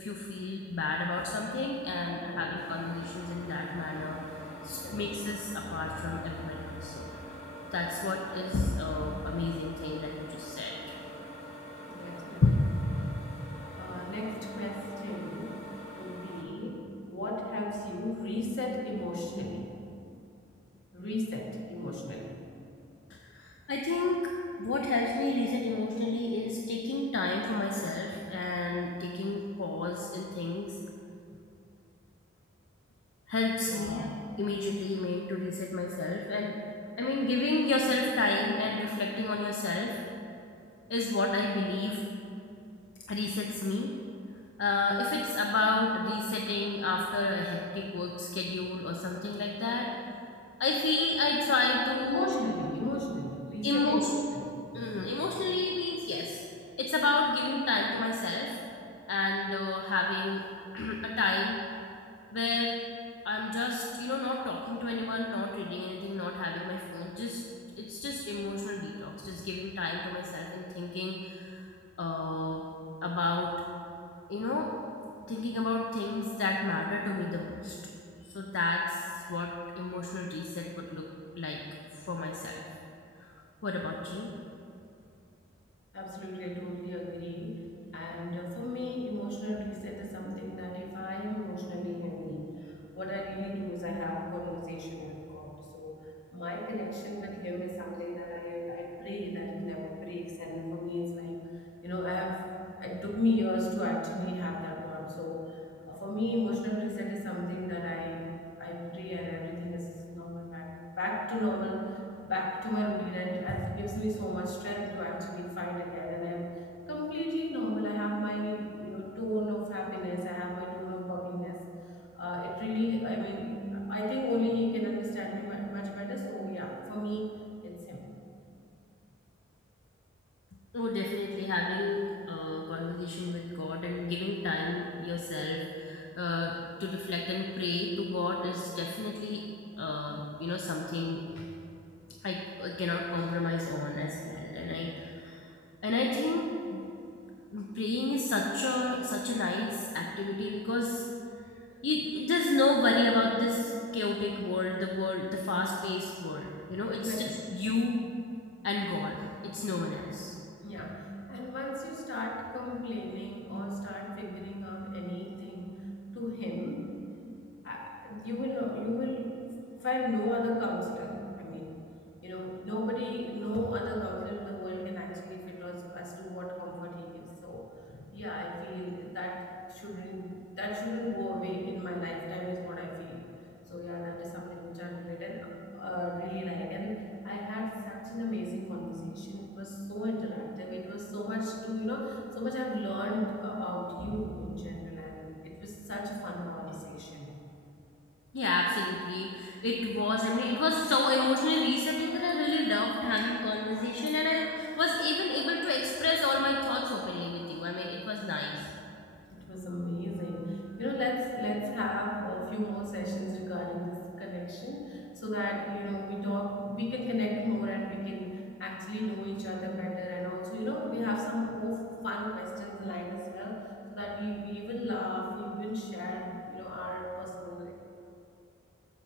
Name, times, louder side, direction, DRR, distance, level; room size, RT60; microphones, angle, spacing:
voice 1, 0.0-7.2 7.7-11.0 12.4-12.5 23.1-24.2 24.6-30.8 33.3-34.1 34.4-36.5 37.0-40.0 40.9-42.0 43.1-44.2 44.6-49.9 50.6-52.2 53.6-54.1 54.7-56.4 56.8-58.6 59.1-60.4 60.7-61.6 62.3-62.8 63.2-67.4 67.8-71.7 72.0-72.6 73.0-73.5 74.3-74.7 75.3-77.8 78.3-81.1 81.4-81.6 81.9-82.6 83.2-83.3 83.6-84.3 130.7-136.5 136.8-139.4 139.8-141.5 142.2-145.5 145.8-146.8 147.5-151.1 151.8-157.1 157.5-158.0 158.6-160.4 198.3-208.7, left 3 dB, 85° left, 2 dB, 0.5 m, -31 dB
sound 1, 2.6-16.4, equal, 35° left, 0.9 m, -45 dB
voice 2, 11.9-12.4 13.8-15.6 15.9-19.7 20.9-22.3 33.7-34.2 52.0-54.5 85.9-87.6 87.9-96.0 96.3-102.4 102.8-108.3 108.6-116.5 116.9-121.6 122.1-127.3 127.6-128.0 157.0-157.3 160.6-165.8 166.1-166.9 167.6-169.4 169.7-171.8 172.2-177.6 178.1-179.4 179.7-183.3 183.7-197.3 209.3-223.6 223.9-227.7, left 1 dB, 70° left, 0 dB, 1.2 m, -35 dB
7.1 x 4.5 x 6.7 m, 2.6 s
head